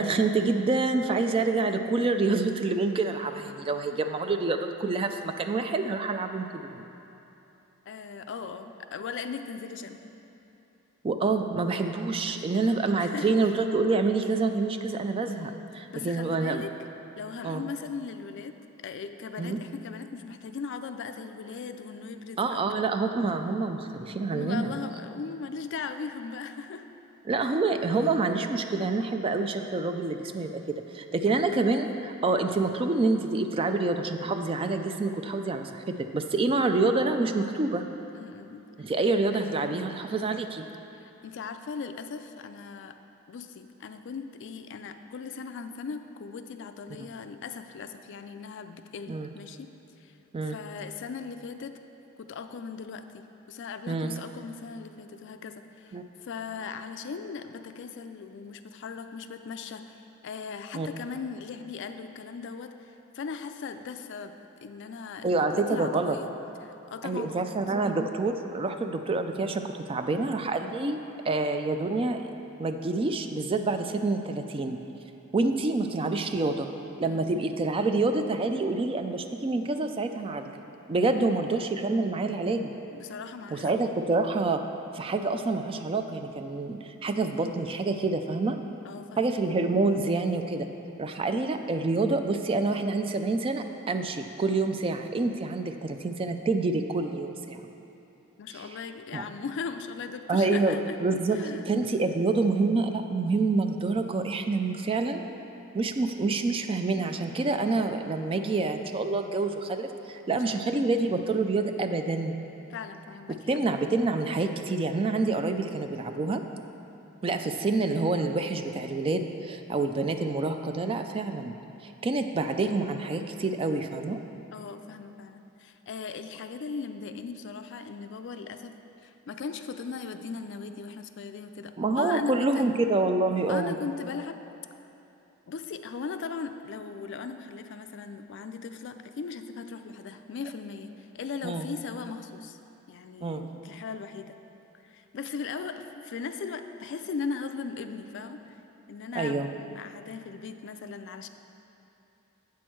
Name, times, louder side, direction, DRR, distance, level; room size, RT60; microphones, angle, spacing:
voice 1, 0.0-6.8 11.0-15.5 15.8-16.6 17.4-17.6 19.4-19.6 22.4-24.7 27.3-37.9 38.8-40.7 49.1-49.3 50.3-50.6 53.9-54.1 55.9-56.0 60.7-60.9 65.2-66.2 67.0-71.0 71.2-72.2 72.6-74.8 75.3-76.7 77.0-80.6 80.9-82.7 83.5-84.6 84.9-88.6 89.2-90.7 91.0-97.7 98.5-98.7 99.1-99.3 100.3-105.2 105.7-112.4 113.5-116.4 117.2-121.6 122.0-124.2 131.8-133.7 141.4-141.7 143.2-143.4 149.1-149.5, right 3 dB, 25° right, 7 dB, 0.3 m, -27 dB
voice 2, 7.9-10.0 12.3-13.3 15.3-16.7 17.2-18.6 18.8-22.9 24.3-26.9 27.4-27.6 31.3-31.5 36.3-36.7 38.1-38.7 39.3-39.9 40.9-43.0 43.3-49.7 50.0-50.1 50.4-51.8 52.2-64.3 64.6-66.3 66.6-67.6 77.0-77.3 81.1-81.6 82.9-83.7 88.8-89.4 98.4-101.0 101.3-101.7 110.3-110.9 112.7-113.6 124.5-132.7 133.5-134.4 135.5-142.6 142.9-144.4 144.8-148.6 148.9-151.3, left 5 dB, 60° left, 9 dB, 0.4 m, -38 dB
8.3 x 6.2 x 4.5 m, 2.9 s
head